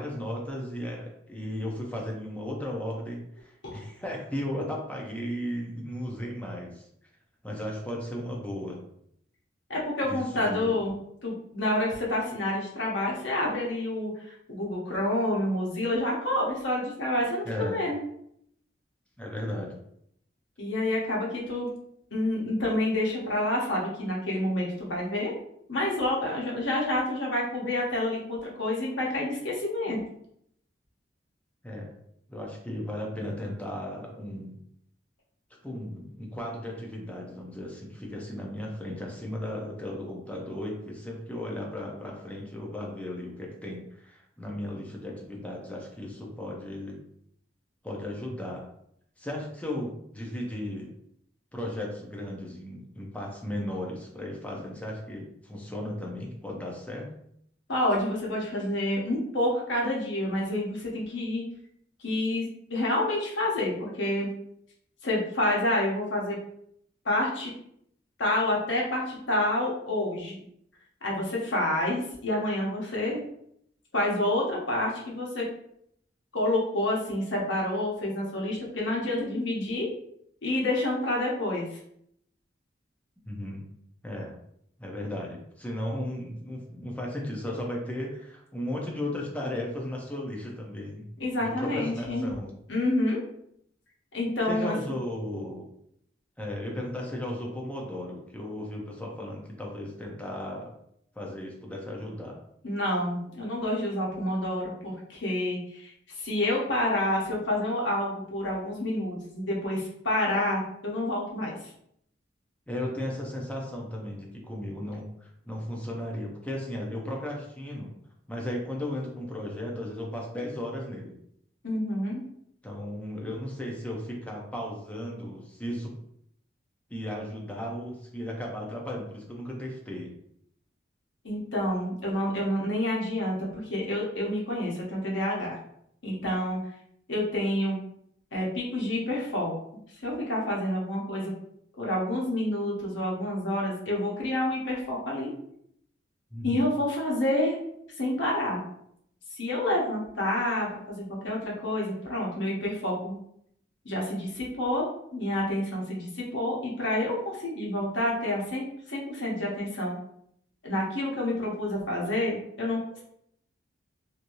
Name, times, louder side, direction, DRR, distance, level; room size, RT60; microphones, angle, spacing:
voice 1, 0.0-6.9 7.4-8.8 10.1-10.8 17.4-17.8 19.2-19.8 31.6-31.9 32.3-34.6 35.6-47.0 47.8-48.6 49.2-50.9 51.5-57.1 83.3-83.6 84.0-84.3 84.8-91.1 91.4-92.5 94.5-95.7 96.4-100.7 101.1-102.4 112.7-117.9 118.3-121.1 122.6-125.9 126.9-130.1 146.3-146.7, left 1 dB, 10° left, -2 dB, 0.6 m, -35 dB
voice 2, 9.7-10.9 11.2-18.0 20.6-21.7 22.1-25.3 25.7-30.0 57.7-61.4 62.0-64.3 65.0-66.4 67.0-67.5 68.2-70.4 71.0-73.2 73.9-75.4 76.3-79.9 80.4-81.7 91.2-92.3 92.7-93.2 94.1-95.0 102.6-111.6 121.6-122.2 131.2-135.6 136.0-136.6 137.1-137.8 138.3-139.5 140.0-141.3 141.8-145.3 146.4-147.6 148.0-148.6 149.3-153.2 153.8-154.9 155.1-159.9 160.6-163.0, left 1 dB, 85° left, -3 dB, 1.0 m, -28 dB
3.1 x 2.7 x 2.6 m, 0.71 s
head